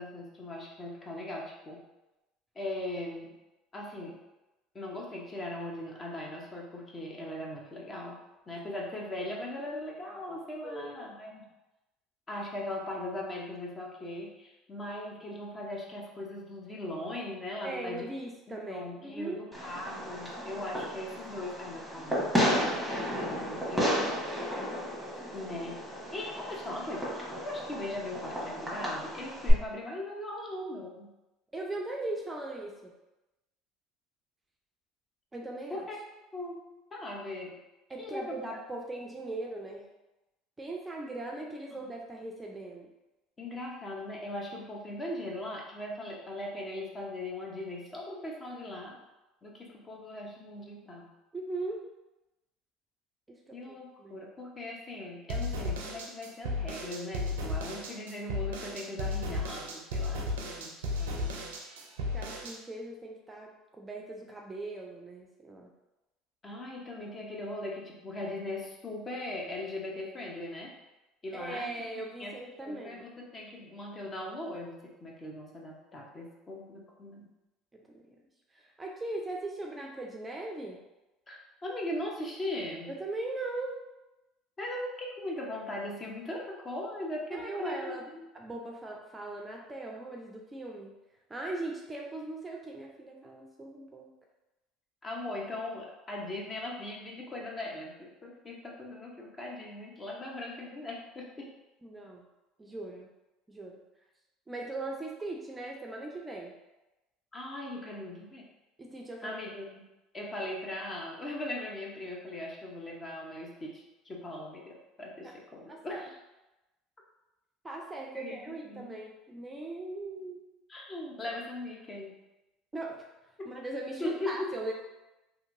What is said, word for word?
Essa turma acho que vai ficar legal, tipo, eh, assim, não gostei que tiraram a Din a Dinosaur, porque ela era muito legal, né, apesar de ser velha, mas ela era legal, sei lá, né. Acho que aquela parte das Américas vai ser ok, mas que eles vão fazer acho que as coisas dos vilões, né, lá no É, eu vi isso também. Uhum. do carro, eu acho que esses dois ainda são Né. E deixa eu te falar uma coisa, eu acho que em vez de abrir um parque animado, eles podiam abrir mais um em Orlando. Eu vi um tanto de gente falando isso. Eu também Porque, acho. tipo, sabe. É porque a da o povo tem dinheiro, né. Pensa a grana que eles não devem estar recebendo. Engraçado, né, eu acho que o povo tem tanto dinheiro lá, que vai valer valer a pena eles fazerem uma Disney só para o pessoal de lá, do que para o povo do resto do mundo visitar. Uhum. Isso que eu Que penso também. loucura, porque assim, eu não sei nem como é que vai ser as regras, né, tipo, a única Disney no mundo que você tem que usar hijab, sei lá, Que as princesas têm que estar cobertas do cabelo, né, sei lá. Ah, e também tem aquele rolê que, tipo, que a Disney é super LGBT friendly, né. E lá É, eu vi isso aí também. você tem que manter o down low, eu não sei como é que eles vão se adaptar pra esse público, né. Eu também acho. Aqui, você assistiu Branca de Neve? Amiga, não assisti. Eu também não. É, eu não fiquei com muita vontade, assim, eu vi tanta coisa, porque Não, meio ela, a boba fa falando até horrores do filme. "Ai, gente, tempos não sei o quê", minha filha cala a sua boca. Amor, então a Disney ela vive de coisa velha, por que você tá fazendo um filme com a Disney lá na Branca de Neve? Não, juro, juro. Mas lança Stitch, né, semana que vem. Ai, eu quero muito ver. Stitch eu também. Amiga, eu falei pra eu falei pra minha prima, eu falei: "Acho que eu vou levar o meu Stitch que o Paulão me deu pra assistir Tá comigo". certo. Tá certo, eu quero ir também. Nem Leva seu Mickey. Não, mas Deus eu me chutasse, eu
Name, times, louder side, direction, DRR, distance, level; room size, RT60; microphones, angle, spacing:
voice 1, 0.0-1.8 2.5-3.3 3.7-4.2 4.7-11.5 12.3-18.1 18.5-22.7 23.0-23.9 25.3-25.8 26.1-31.1 35.7-36.0 36.3-36.6 36.9-37.6 38.0-38.5 41.7-41.9 43.4-49.0 49.4-51.1 53.5-61.4 66.4-70.7 71.2-71.7 72.2-77.3 81.3-82.9 84.6-88.2 95.0-101.5 107.3-108.4 109.2-109.8 110.1-116.2 118.1-118.9 120.7-122.2 123.4-123.5 124.0-124.5, left 1 dB, 30° left, -2 dB, 0.7 m, -39 dB
voice 2, 17.6-19.4 19.9-20.1 22.0-22.3 25.0-25.1 31.5-32.9 35.3-35.8 37.9-39.9 40.6-42.9 51.3-51.9 53.3-54.1 62.1-65.7 71.3-73.0 77.7-78.1 78.5-80.8 82.9-83.8 87.3-88.0 88.3-90.9 91.3-94.1 101.8-102.3 102.6-103.1 103.5-103.8 104.5-106.5 108.8-109.4 115.2-115.3 115.7-116.0 117.6-120.4 122.7-123.1 123.5-124.7, right 2 dB, 20° right, 0 dB, 0.4 m, -39 dB
Fireworks, 19.5-29.5, equal, ahead, 1.1 m, -33 dB
sound 1, 55.3-62.6, left 2 dB, 90° right, 0.4 m, -34 dB
2.8 x 2.6 x 2.5 m, 1.0 s
hypercardioid pair, 80°, 0 cm